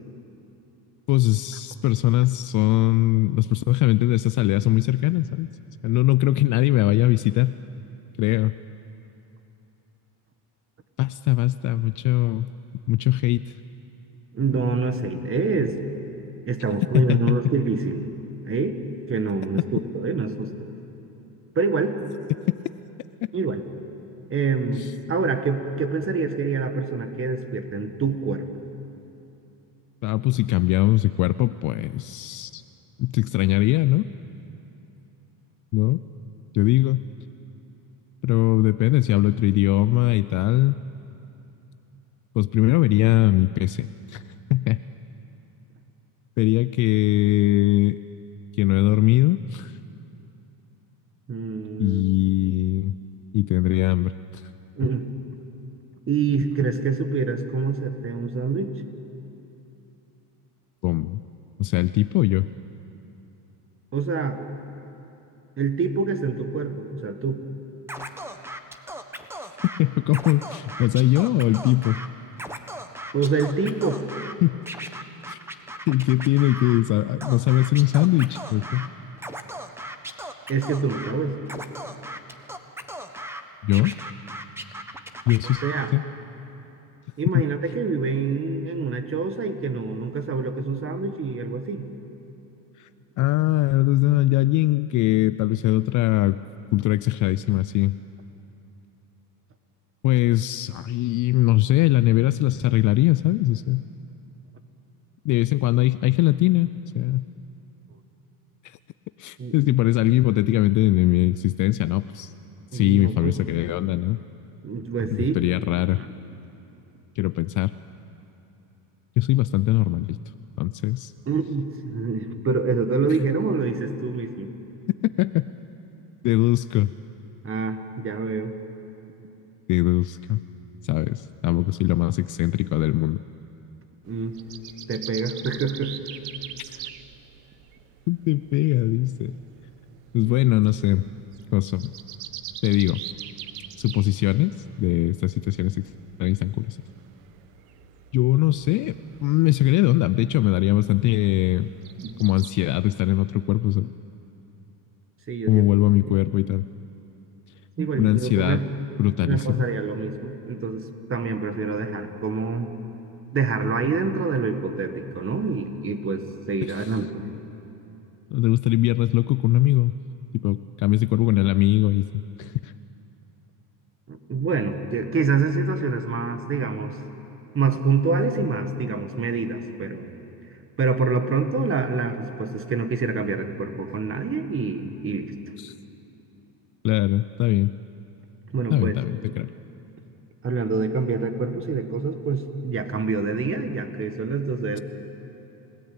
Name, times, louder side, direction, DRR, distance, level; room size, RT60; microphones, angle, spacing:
voice 1, 1.1-5.5 5.8-7.6 8.2-8.5 11.0-12.5 12.9-13.5 16.9-17.4 24.8-24.9 30.0-32.6 33.0-34.1 35.7-36.0 36.5-37.1 38.2-40.8 42.3-44.2 44.5-44.8 46.4-48.0 48.6-49.8 51.8-52.9 53.3-54.4 60.8-61.2 61.6-62.5 69.8-72.0 74.4-74.6 75.3-75.4 75.9-78.9 83.6-84.0 85.3-85.6 85.9-86.0 87.3-87.4 92.8-92.9 93.2-96.4 96.7-98.0 100.0-103.9 105.2-106.7 106.9-107.3 108.6-108.8 109.2-112.3 112.7-114.2 115.1-116.0 117.2-117.7 119.2-120.2 120.6-121.1 125.2-125.5 126.2-126.9 129.7-130.4 130.8-133.2 136.7-136.8 138.1-139.4 140.1-141.0 141.5-141.9 142.6-143.0 143.8-145.9 146.2-146.8 148.1-149.0 149.2-151.7 152.2-153.9 155.5-156.6 158.0-158.6 159.0-159.7 166.6-166.9 168.3-170.0 170.3-172.1 172.4-172.7 185.6-185.7 186.8-187.7 188.7-189.5, left 17 dB, 45° left, 14 dB, 0.4 m, -21 dB
voice 2, 14.3-15.7 16.5-18.1 18.5-20.5 21.6-22.0 23.3-23.6 24.3-28.5 51.3-52.0 54.8-55.1 56.1-58.7 63.9-64.4 65.6-67.4 73.1-74.0 80.5-81.4 85.4-85.9 87.2-91.9 109.4-109.8 112.7-113.4 114.6-115.4 121.3-124.5 127.4-128.5 134.1-134.4 134.9-136.0 140.3-140.5 152.0-152.2 155.3-155.7 156.1-156.2 157.8-158.6 159.2-162.7 163.3-167.3 174.1-177.0 177.5-180.1 180.8-185.3 188.5-188.9 190.4-194.8, right 4 dB, 25° right, 8 dB, 1.7 m, -26 dB
Scratching (performance technique), 67.9-69.8 70.1-72.1 72.3-74.3 74.7-76.8 77.2-78.9 79.2-81.1 81.5-83.4 83.7-85.9, right 1 dB, 5° right, 1.3 m, -36 dB
sound 1, 134.1-152.5, right 12 dB, 85° right, 1.2 m, -43 dB
30.0 x 17.0 x 8.8 m, 2.9 s
supercardioid pair, 115°, 47 cm